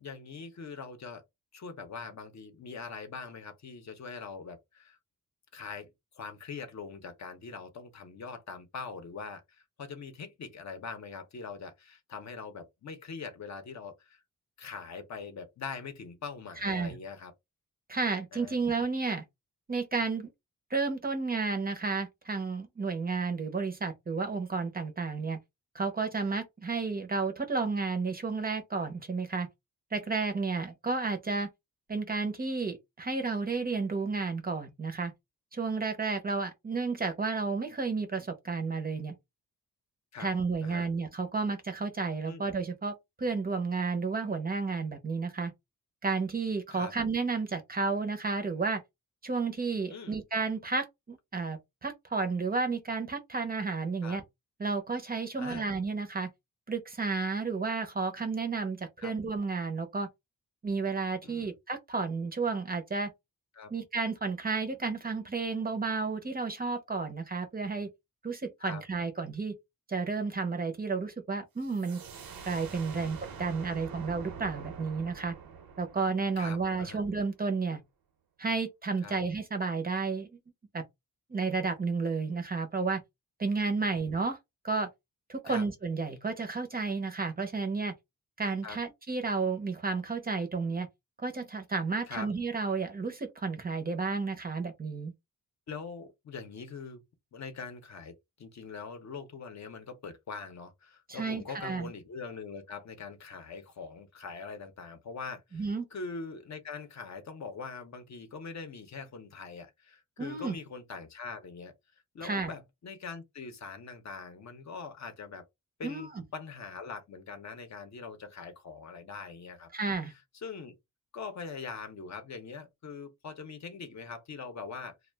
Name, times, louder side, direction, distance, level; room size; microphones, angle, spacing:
voice 1, 0.0-1.2 1.5-5.0 5.5-5.9 6.1-14.2 14.6-17.3 18.3-18.6 40.1-40.3 40.6-40.9 42.3-42.4 46.7-46.9 49.9-50.2 54.0-54.2 55.4-55.7 59.0-59.1 61.2-61.5 63.5-63.7 68.6-68.8 72.9-73.2 76.4-77.0 79.0-79.2 83.9-84.0 85.4-85.7 88.6-88.8 92.1-92.3 95.7-97.0 97.3-111.7 112.1-115.4 115.8-119.7 120.1-120.7 121.1-124.9, left 5 dB, 55° left, 0.7 m, -42 dB
voice 2, 16.6-17.0 17.9-19.2 19.7-20.3 20.7-25.4 25.7-29.5 29.9-31.5 31.9-35.1 35.5-39.1 40.2-45.5 46.0-48.8 49.2-54.2 54.6-56.3 56.7-60.1 60.6-63.1 63.7-67.9 68.2-69.5 69.9-72.0 72.4-75.4 75.8-77.8 78.4-80.3 80.7-80.8 81.3-83.0 83.4-84.4 84.6-84.9 85.3-87.9 88.4-90.9 91.2-95.1 101.1-101.9 105.5-105.9 110.2-110.5 112.2-112.5 115.8-116.1 119.7-120.1, right 4 dB, 25° right, 0.5 m, -32 dB
sound 1, 71.6-77.1, right 6 dB, 80° right, 0.7 m, -45 dB
2.3 x 2.1 x 3.2 m
wide cardioid pair, 130°, 34 cm